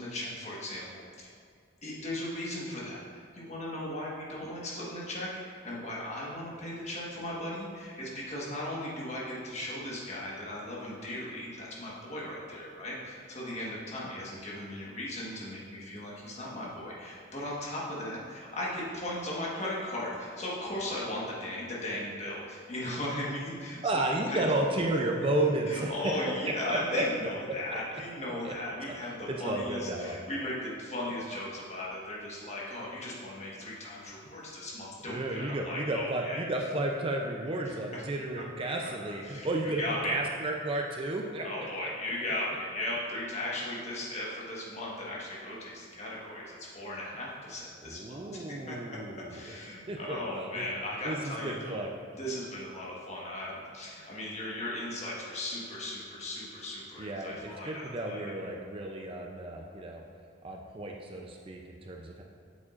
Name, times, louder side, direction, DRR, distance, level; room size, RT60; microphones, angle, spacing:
voice 1, 0.0-1.3 1.8-23.8 24.3-24.4 25.7-36.4 37.7-38.0 39.2-39.5 39.8-40.1 41.4-51.8 52.2-58.3, left 1 dB, 35° left, -5 dB, 1.4 m, -37 dB
voice 2, 23.8-26.2 26.9-27.0 27.7-28.0 28.4-28.5 29.3-30.2 35.1-41.4 47.8-49.6 49.9-50.6 51.0-51.9 57.0-60.0 60.4-62.2, right 1 dB, 25° right, 1 dB, 0.5 m, -32 dB
8.2 x 7.3 x 2.5 m, 2.2 s
head